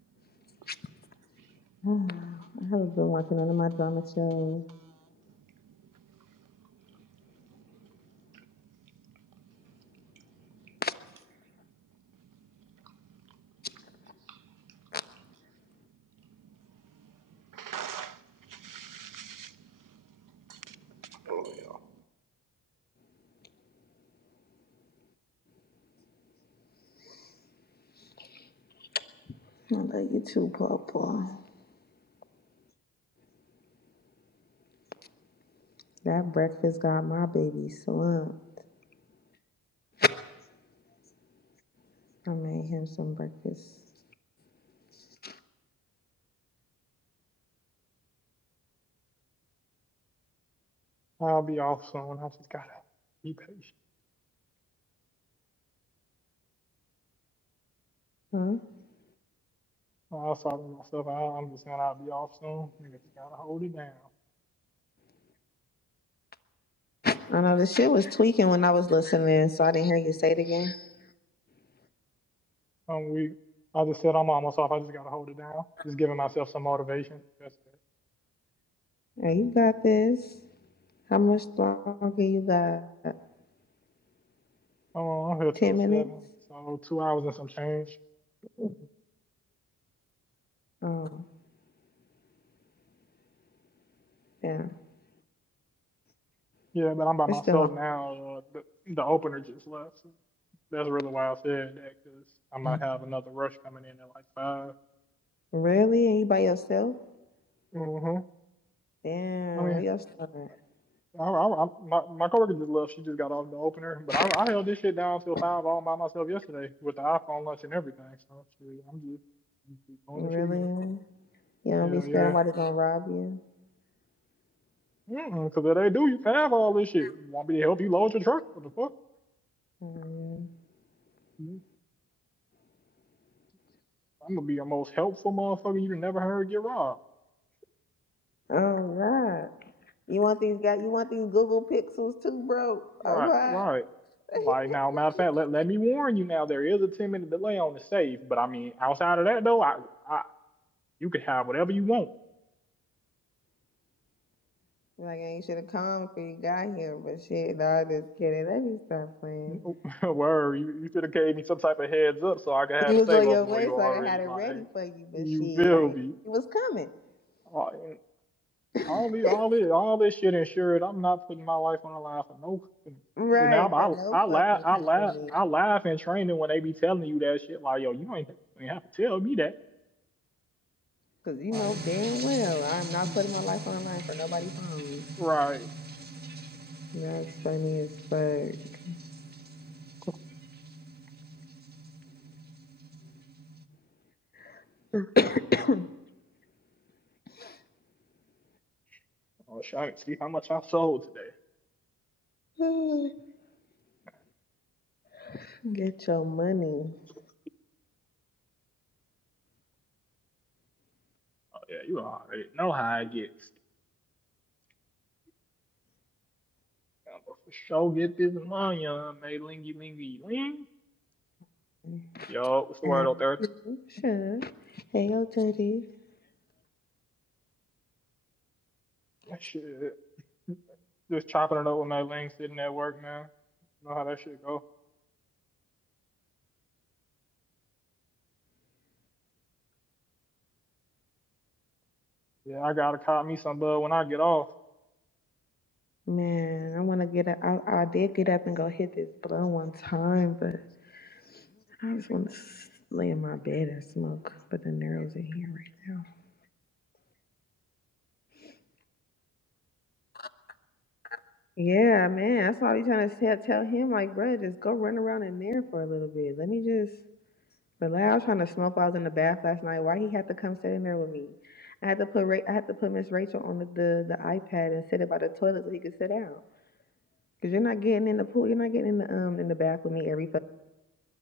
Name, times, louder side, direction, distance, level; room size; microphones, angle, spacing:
voice 1, 1.8-4.6 10.8-10.9 14.9-15.0 27.0-27.3 28.2-28.4 28.9-29.0 29.7-31.4 36.0-38.3 40.0-40.1 42.2-43.6 45.2-45.4 58.3-58.6 67.0-70.9 79.2-80.3 81.1-83.1 85.6-86.1 90.8-91.2 94.4-94.7 97.3-97.7 102.6-102.8 105.5-106.9 109.0-110.5 114.1-114.4 120.1-121.0 121.6-123.4 129.8-130.5 138.5-139.5 140.1-143.7 144.3-144.8 145.1-145.2 155.0-159.6 162.9-165.9 166.3-166.9 168.7-169.4 173.2-174.6 175.0-175.3 181.2-185.0 186.9-188.6 188.8-189.0 194.4-194.6 195.2-195.9 197.4-197.6 202.6-203.1 205.1-207.0 221.8-222.3 222.8-223.1 223.7-225.8 246.1-250.6 250.9-251.4 251.8-256.1 261.1-261.2 261.6-266.9 267.8-276.4 277.4-280.4, left 4 dB, 25° left, 1.2 m, -28 dB
voice 2, 5.4-8.5 8.8-10.7 12.2-13.4 14.3-14.9 16.2-16.6 16.8-22.0, right 8 dB, 60° right, 1.1 m, -46 dB
voice 3, 51.2-52.8 53.2-53.6 60.1-63.9 72.9-73.3 73.7-77.5 84.9-86.0 86.5-88.0 88.6-88.7 96.7-99.9 100.7-102.2 102.5-104.7 107.7-108.2 109.5-109.8 111.1-119.2 119.7-120.7 121.8-122.3 125.1-128.9 131.4-131.6 134.2-137.0 143.0-143.8 144.4-150.3 151.0-152.1 159.5-164.6 165.1-166.2 167.5-168.0 168.9-172.6 172.9-173.0 173.4-178.3 178.6-179.5 181.5-181.8 183.0-183.2 185.2-185.7 194.9-195.1 199.5-201.3 211.7-213.3 217.1-220.6 222.3-223.4 229.3-229.9 230.5-230.6 231.1-233.3 233.8-234.6 242.5-244.5, equal, 5° left, 0.6 m, -29 dB
sound 1, 181.5-193.6, right 3 dB, 25° right, 1.5 m, -42 dB
21.5 x 13.5 x 9.3 m
cardioid pair, 65°, 37 cm